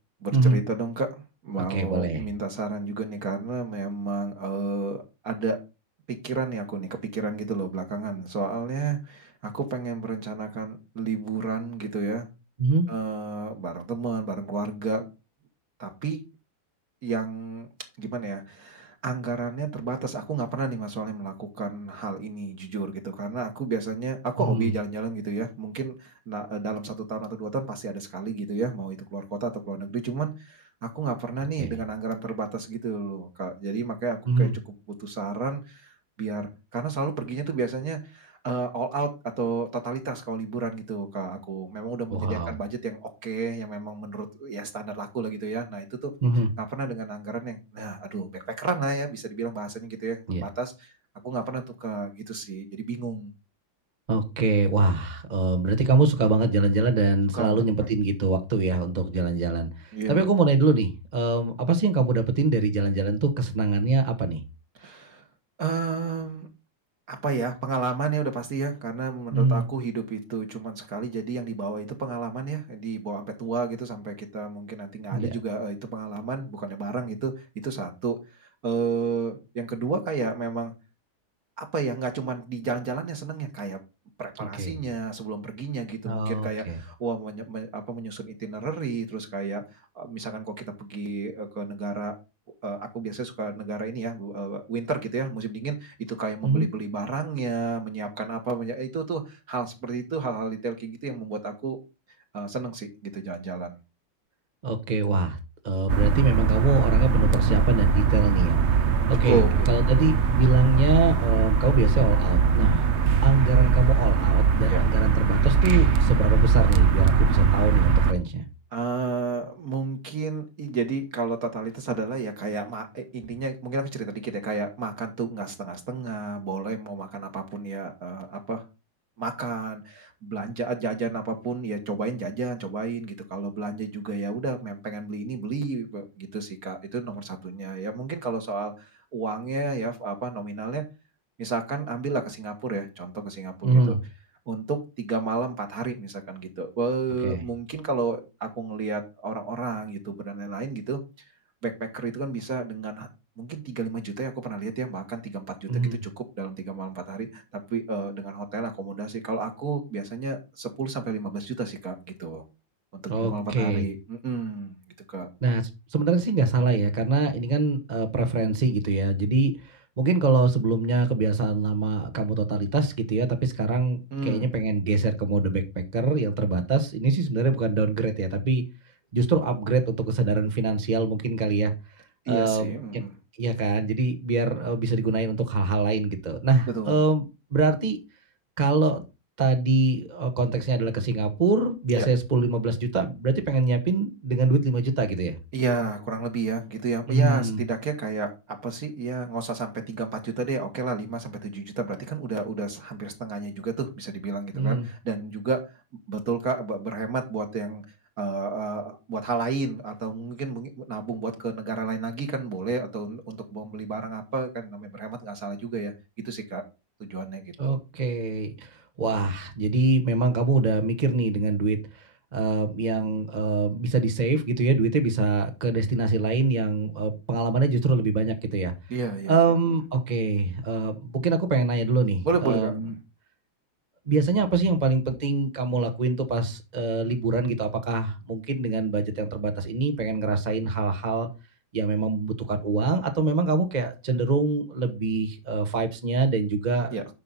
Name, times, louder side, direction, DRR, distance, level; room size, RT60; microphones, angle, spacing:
voice 1, 0.2-5.6 6.1-12.3 12.9-15.1 15.8-16.2 17.0-17.7 18.0-34.5 35.0-46.1 46.6-50.9 51.2-53.3 57.3-57.9 59.9-60.3 64.8-65.3 65.6-66.5 67.1-78.2 78.6-80.7 81.6-83.8 84.2-92.2 92.6-101.8 102.3-103.8 109.2-109.7 110.1-110.2 114.7-114.9 118.7-128.6 129.2-140.8 141.4-144.0 144.5-151.0 151.6-153.1 153.4-162.4 162.9-164.8 165.1-165.3 174.1-174.5 182.3-183.1 186.7-187.0 192.0-192.1 195.5-205.6 206.1-207.9 208.2-215.9 216.2-216.6 217.0-217.8 228.9-229.3 229.7-229.8 232.2-232.9 246.9-247.0, right 4 dB, 50° right, 5 dB, 2.0 m, -31 dB
voice 2, 1.7-2.2 12.6-12.9 24.4-24.7 31.6-31.8 34.3-34.5 42.1-42.5 46.2-46.5 50.3-50.4 54.1-64.4 69.3-69.7 75.1-75.3 84.6-84.8 86.1-86.8 96.4-96.7 104.6-105.4 105.6-109.4 109.7-112.9 113.2-118.5 143.6-144.0 147.2-147.4 155.7-156.0 163.1-163.8 165.4-165.6 165.9-178.6 179.1-181.7 182.3-183.0 183.4-187.2 187.5-188.0 188.6-189.0 189.4-195.4 197.1-197.6 204.5-204.9 217.6-228.7 229.3-232.9 234.1-241.3 241.7-247.0, right 3 dB, 30° right, 7 dB, 0.8 m, -24 dB
sound 1, 105.9-118.1, right 6 dB, 75° right, 0.6 m, -20 dB
10.5 x 5.8 x 4.0 m, 0.27 s
omnidirectional pair, 2.0 m